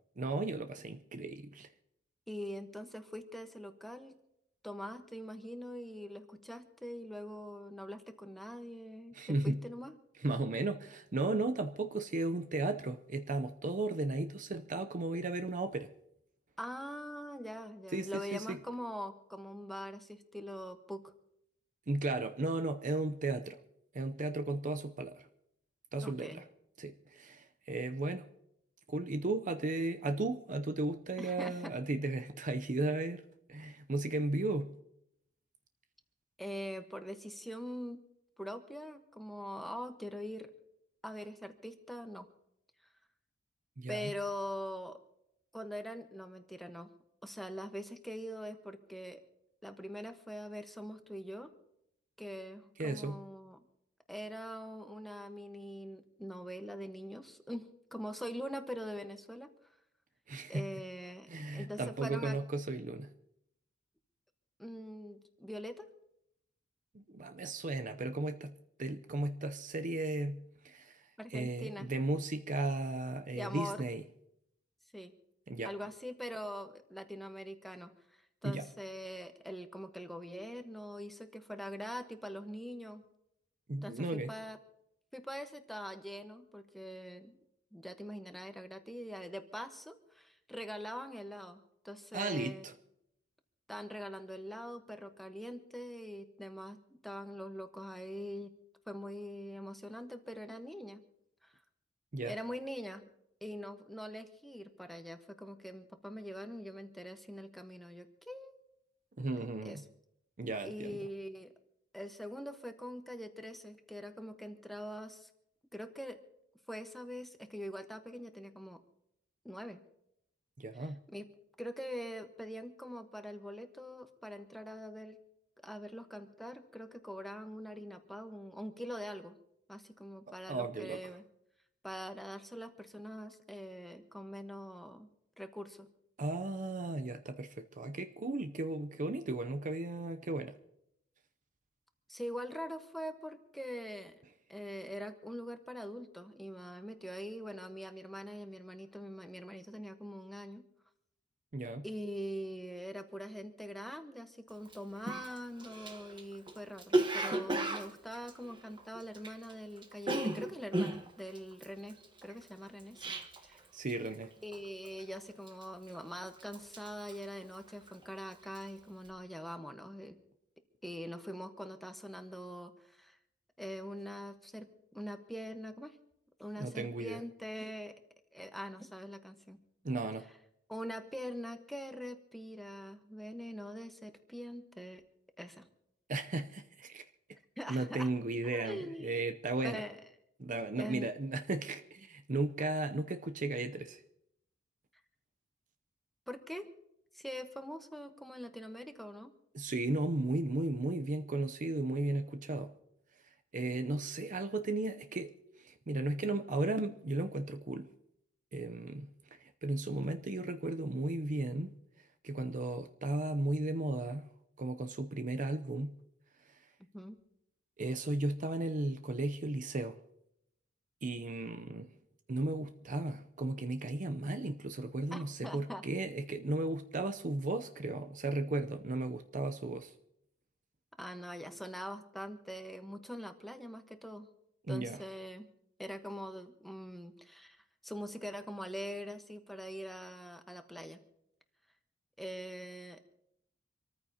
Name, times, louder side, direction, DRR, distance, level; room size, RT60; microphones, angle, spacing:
voice 1, 0.2-1.7 9.1-9.6 10.2-15.9 17.9-18.6 21.9-23.6 23.9-25.3 25.9-26.4 26.8-28.3 28.9-33.2 33.5-34.7 43.8-44.1 52.8-53.2 60.3-60.7 61.3-63.1 66.9-68.5 68.8-71.0 71.3-74.0 75.5-75.7 78.4-78.7 83.7-84.3 92.1-92.7 102.1-102.3 109.2-109.8 110.4-111.0 120.6-121.0 130.5-131.1 136.2-140.6 151.5-151.8 163.7-164.3 176.6-177.2 179.8-180.3 186.1-187.0 187.7-189.8 190.4-194.0 199.5-202.7 203.5-207.9 208.5-209.1 209.4-211.7 212.2-214.3 214.6-216.0 216.4-216.6 217.8-220.0 221.0-221.9 222.3-229.9 234.7-235.0, right 2 dB, 40° right, 9 dB, 0.6 m, -35 dB
voice 2, 2.3-4.2 4.6-9.9 16.6-21.1 26.0-26.4 31.2-31.8 36.4-38.0 38.4-40.5 41.0-42.3 43.9-45.0 45.5-46.9 47.2-49.2 49.6-51.5 52.2-53.6 54.1-59.5 60.5-62.4 64.6-65.9 71.2-71.9 73.3-73.8 74.9-75.1 75.6-77.9 78.4-83.0 83.8-84.6 85.1-87.4 87.7-92.7 93.7-98.5 98.9-101.0 101.4-101.5 102.2-103.0 103.4-108.5 109.6-109.8 110.6-111.5 111.9-115.3 115.7-116.2 116.7-118.8 119.4-119.8 120.8-121.3 121.6-125.2 125.6-129.4 129.7-131.2 131.8-135.1 135.4-135.9 142.1-144.2 144.5-150.6 151.8-163.6 164.4-170.2 170.8-173.2 173.6-176.0 176.4-177.9 178.3-179.6 180.7-185.0 185.4-185.7 187.6-188.1 188.5-189.2 189.6-190.0 190.8-191.1 196.3-196.7 197.1-199.3 216.9-217.2 225.1-225.8 231.0-234.3 234.7-235.5 235.8-241.0 242.2-243.0, equal, ahead, 6 dB, 1.2 m, -44 dB
Cough, 154.6-154.7 155.1-159.5 159.8-163.6 163.9-164.2 164.5-165.0 165.5-166.1 166.4-168.0 168.3-168.7, right 1 dB, 25° right, 1.2 m, -35 dB
26.5 x 14.0 x 2.8 m, 0.77 s
head